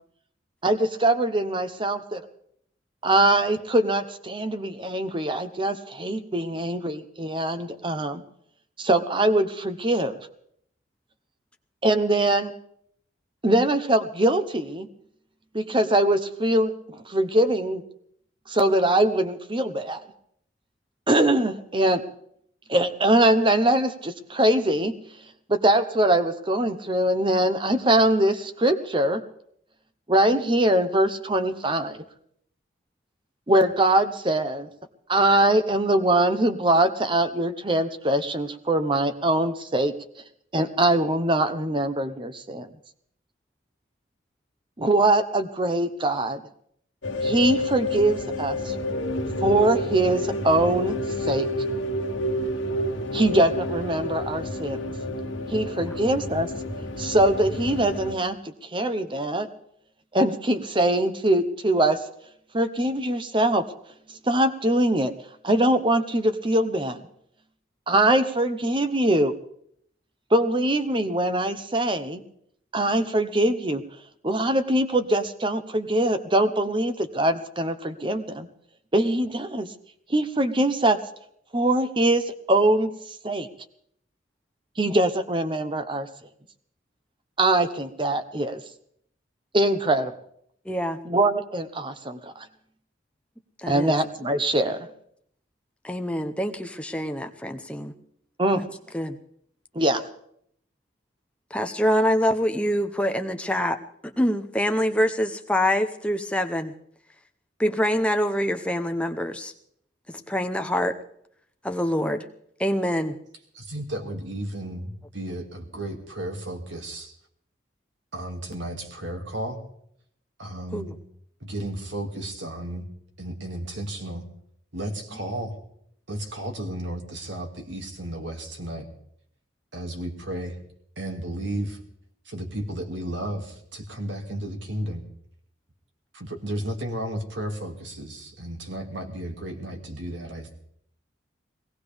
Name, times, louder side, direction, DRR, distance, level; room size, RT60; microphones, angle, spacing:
voice 1, 0.6-2.2 3.0-8.2 8.8-10.2 11.8-12.5 13.4-14.9 15.5-16.7 17.1-17.8 18.5-20.0 21.1-22.0 22.7-24.9 25.5-29.2 30.1-32.0 33.5-34.7 35.1-39.9 40.5-42.7 44.8-46.4 47.2-48.7 49.4-50.9 51.2-51.5 53.1-54.9 55.5-56.5 57.0-58.4 58.7-59.5 60.1-62.0 62.5-63.6 64.3-65.1 65.4-67.0 67.9-69.3 70.3-72.2 72.7-73.8 74.2-78.5 78.9-79.7 80.1-81.0 81.5-83.5 84.8-86.1 87.4-88.6 89.5-90.1 91.0-92.5 93.7-94.9 98.4-98.6 99.7-100.0, right 1 dB, 25° right, 10 dB, 0.9 m, -22 dB
sound 1, 47.0-58.1, equal, 85° left, 1.5 m, -29 dB
voice 2, 90.6-91.0 93.6-93.9 95.8-97.9 98.9-99.2 101.5-103.8 104.2-106.7 107.6-109.5 110.1-111.0 111.6-112.3 112.6-113.2 120.7-121.0, equal, 5° left, 6 dB, 0.8 m, -25 dB
voice 3, 113.5-117.1 118.1-119.6 120.4-120.9 121.4-122.9 123.2-124.3 124.7-125.6 126.1-128.9 129.7-130.6 131.0-131.8 132.3-135.1 136.1-140.6, right 1 dB, 70° right, 3 dB, 2.4 m, -33 dB
21.5 x 17.5 x 3.5 m, 0.69 s
head